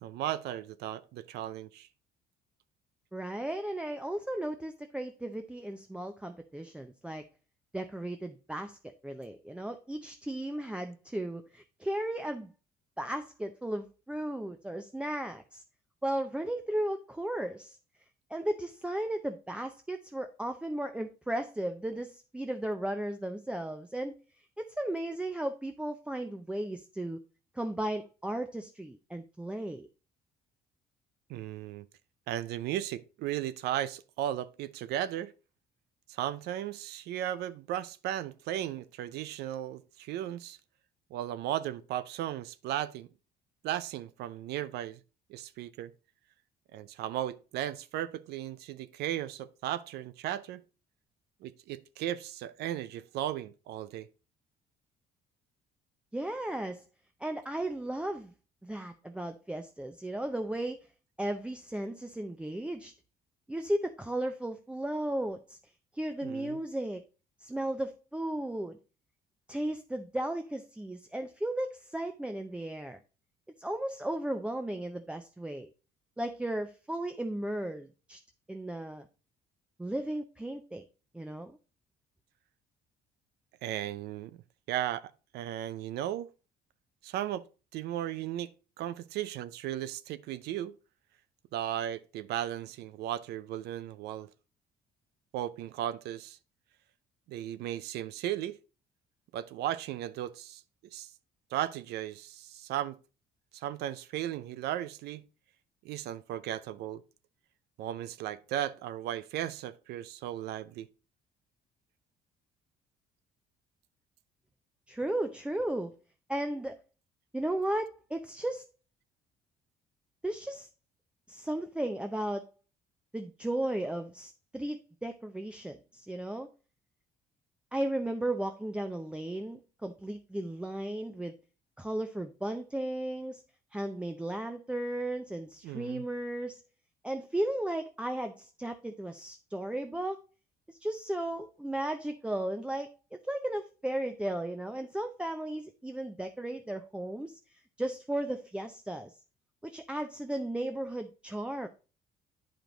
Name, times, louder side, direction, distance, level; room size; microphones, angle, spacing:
voice 1, 0.0-1.9 31.3-31.8 32.3-35.3 36.1-40.6 41.1-43.1 43.6-45.0 45.3-45.9 46.7-50.6 51.4-54.1 66.2-66.6 83.6-84.4 84.7-86.3 87.0-87.5 87.7-88.5 88.8-90.7 91.5-94.3 95.3-96.4 97.3-98.6 99.3-100.6 100.9-101.1 101.5-103.0 103.5-105.2 105.8-107.0 107.8-110.9 135.6-136.0, right 12 dB, 80° right, 0.5 m, -36 dB
voice 2, 3.1-7.2 7.7-8.8 9.0-12.5 13.0-15.6 16.0-17.8 18.3-27.2 27.5-29.9 56.1-56.8 57.2-58.3 58.6-60.8 61.2-62.9 63.5-65.6 65.9-67.0 67.4-68.8 69.5-73.0 73.6-75.7 76.2-78.2 78.5-79.1 79.8-80.9 81.1-81.6 114.9-115.9 116.3-116.8 117.3-118.7 120.2-120.7 121.3-122.4 123.1-126.5 127.7-131.3 131.8-133.4 133.7-136.6 137.0-140.2 140.7-149.2 149.6-151.7, right 1 dB, 5° right, 0.5 m, -35 dB
9.1 x 5.1 x 3.8 m
cardioid pair, 110°, 17 cm